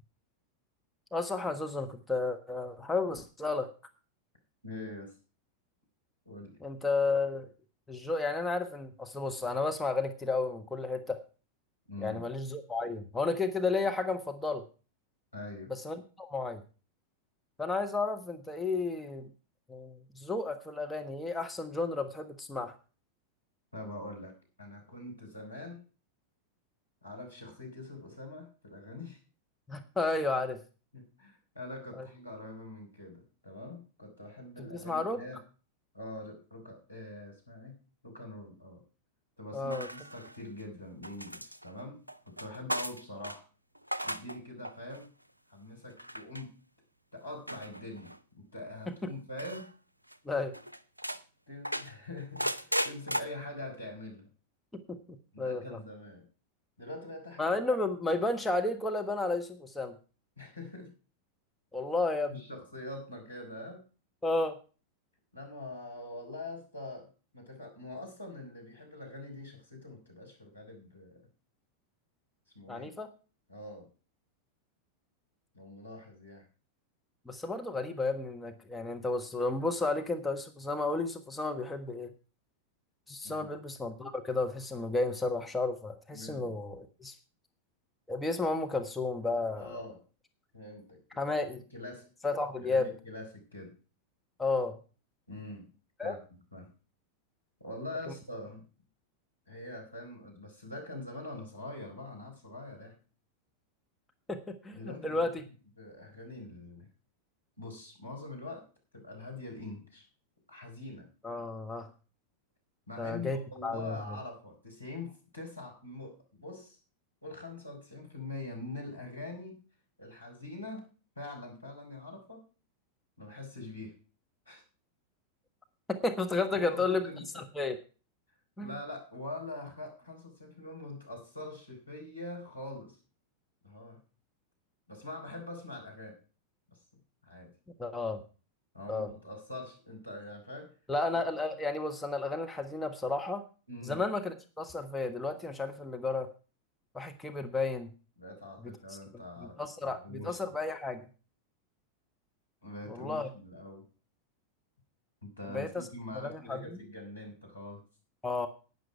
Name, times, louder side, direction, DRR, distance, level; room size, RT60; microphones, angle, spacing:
voice 1, 1.1-3.7 6.6-7.5 7.9-11.2 12.0-14.6 15.7-16.6 17.6-19.3 19.7-22.7 29.7-30.6 32.0-32.1 34.8-35.2 39.5-39.9 48.9-49.1 50.2-50.5 54.7-55.8 57.4-60.0 61.7-62.3 64.2-64.6 72.7-73.1 77.3-82.1 83.1-87.1 88.1-89.8 91.2-91.6 92.2-92.9 94.4-94.7 96.0-96.1 104.3-105.4 111.2-111.9 113.0-114.2 125.9-127.1 127.3-127.8 128.6-128.7 137.8-138.2 138.9-139.1 140.9-143.4 143.8-146.3 146.9-147.9 148.6-148.7 149.6-151.1 152.9-153.3 155.5-155.8 156.1-156.8 158.2-158.5, left 3 dB, 10° left, 4 dB, 1.3 m, -32 dB
voice 2, 4.6-5.1 6.2-6.6 11.9-12.2 15.3-15.7 23.7-25.9 27.0-29.2 30.9-35.4 35.9-37.8 38.0-38.8 39.4-43.4 44.0-45.1 45.5-46.6 47.1-49.7 51.5-54.3 55.3-56.3 56.8-57.5 60.4-60.9 62.3-63.8 65.3-67.1 67.3-71.3 72.5-72.9 73.5-73.9 75.5-76.5 83.2-83.5 86.1-86.5 89.5-90.0 90.5-91.0 91.5-92.1 92.6-93.7 95.3-95.7 96.0-96.2 96.5-96.7 97.6-98.7 99.5-103.0 104.7-105.2 105.8-106.9 107.6-108.7 108.9-110.1 110.5-111.1 112.9-116.8 117.2-119.6 120.0-120.9 121.2-122.4 123.2-124.0 124.5-124.6 126.5-127.4 128.6-133.0 133.6-134.0 134.9-136.2 137.2-137.5 138.7-140.7 141.1-141.2 143.7-144.0 148.2-150.4 152.6-153.9 155.2-157.8, left 2 dB, 85° left, 0 dB, 4.5 m, -44 dB
sound 1, 39.7-40.6 41.0-43.4 43.8-44.4 44.6-45.0 46.0-46.4 47.5-48.2 49.4-49.7 50.1-50.2 50.5-51.2 51.6-53.2, equal, 85° right, 0.5 m, -36 dB
11.5 x 9.7 x 4.6 m, 0.36 s
figure-of-eight pair, 90°, 0 cm